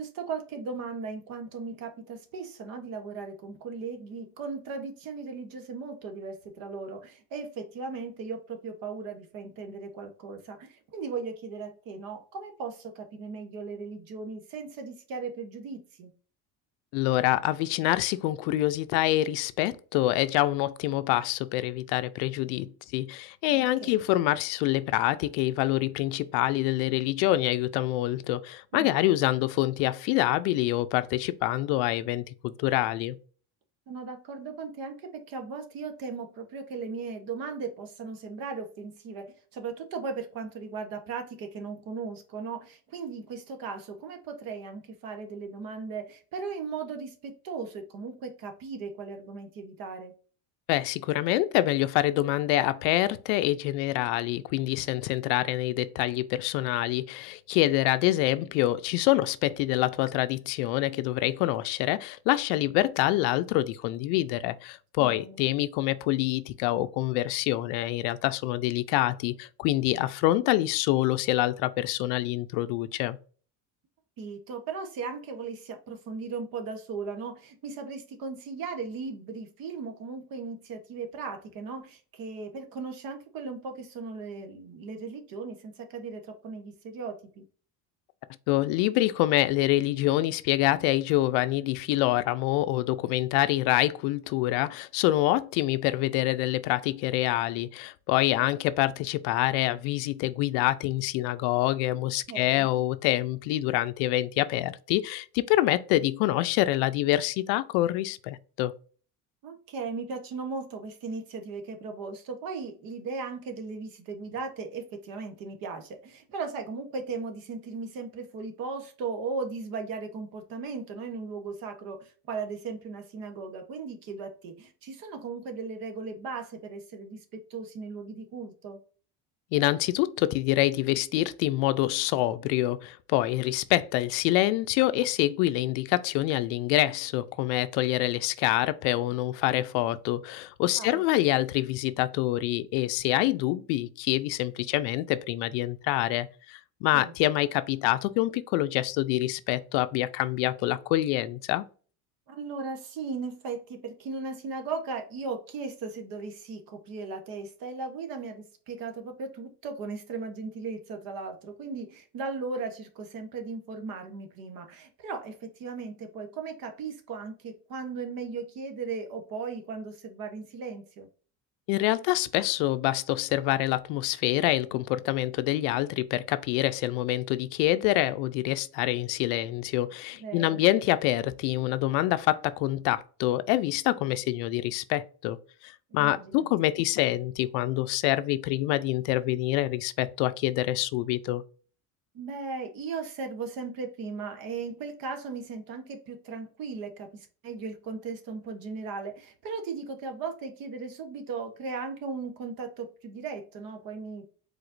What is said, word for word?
Giusto qualche domanda, in quanto mi capita spesso, no, di lavorare con colleghi con tradizioni religiose molto diverse tra loro e effettivamente io ho proprio paura di fraintendere qualcosa. Quindi voglio chiedere a te, no, come posso capire meglio le religioni senza rischiare pregiudizi? Allora, avvicinarsi con curiosità e rispetto è già un ottimo passo per evitare pregiudizi e anche Sì. informarsi sulle pratiche e i valori principali delle religioni aiuta molto, magari usando fonti affidabili o partecipando a eventi culturali. Sono d'accordo con te anche perché a volte io temo proprio che le mie domande possano sembrare offensive, soprattutto poi per quanto riguarda pratiche che non conosco, no? Quindi in questo caso come potrei anche fare delle domande, però in modo rispettoso e comunque capire quali argomenti evitare? Beh, sicuramente è meglio fare domande aperte e generali, quindi senza entrare nei dettagli personali. Chiedere, ad esempio, ci sono aspetti della tua tradizione che dovrei conoscere? Lascia libertà all'altro di condividere. Poi, Bene. temi come politica o conversione in realtà sono delicati, quindi affrontali solo se l'altra persona li introduce. Capito, però se anche volessi approfondire un po' da sola, no? Mi sapresti consigliare libri, film o comunque iniziative pratiche, no? Che per conoscere anche quelle un po' che sono le, le religioni senza cadere troppo negli stereotipi. Certo, libri come Le religioni spiegate ai giovani di Filoramo o documentari Rai Cultura sono ottimi per vedere delle pratiche reali. Poi anche partecipare a visite guidate in sinagoghe, moschee Bene. o templi durante eventi aperti ti permette di conoscere la diversità con rispetto. Ok, mi piacciono molto queste iniziative che hai proposto. Poi l'idea anche delle visite guidate effettivamente mi piace, però sai, comunque temo di sentirmi sempre fuori posto o di sbagliare comportamento, no? In un luogo sacro, quale ad esempio una sinagoga. Quindi chiedo a te, ci sono comunque delle regole base per essere rispettosi nei luoghi di culto? Innanzitutto ti direi di vestirti in modo sobrio, poi rispetta il silenzio e segui le indicazioni all'ingresso, come togliere le scarpe o non fare foto. Osserva Chiaro. gli altri visitatori e se hai dubbi chiedi semplicemente prima di entrare. Ma Sì. ti è mai capitato che un piccolo gesto di rispetto abbia cambiato l'accoglienza? Allora sì, in effetti, perché in una sinagoga io ho chiesto se dovessi coprire la testa e la guida mi ha spiegato proprio tutto con estrema gentilezza, tra l'altro, quindi da allora cerco sempre di informarmi prima. Però effettivamente poi come capisco anche quando è meglio chiedere o poi quando osservare in silenzio? In realtà spesso basta osservare l'atmosfera e il comportamento degli altri per capire se è il momento di chiedere o di restare in silenzio. In Vero. ambienti aperti una domanda fatta a contatto è vista come segno di rispetto. Ma tu Immagino di come ti sì. senti quando osservi prima di intervenire rispetto a chiedere subito? Beh, io osservo sempre prima e in quel caso mi sento anche più tranquilla e capisco meglio il contesto un po' generale, però ti dico che a volte chiedere subito crea anche un contatto più diretto, no? Poi mi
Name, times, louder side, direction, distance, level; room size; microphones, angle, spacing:
voice 1, 0.0-16.1 23.5-24.0 28.7-29.0 33.9-50.1 65.0-65.4 74.2-87.4 101.9-102.7 109.4-128.8 140.8-141.0 146.9-147.1 152.3-171.1 180.2-180.6 186.0-186.4 192.1-204.2, right 4 dB, 55° right, 1.1 m, -37 dB
voice 2, 16.9-33.2 50.7-73.2 88.5-108.7 129.5-151.6 171.7-185.4 185.9-191.4, left 16 dB, 85° left, 0.5 m, -26 dB
4.9 x 4.0 x 2.6 m
cardioid pair, 155°, 41 cm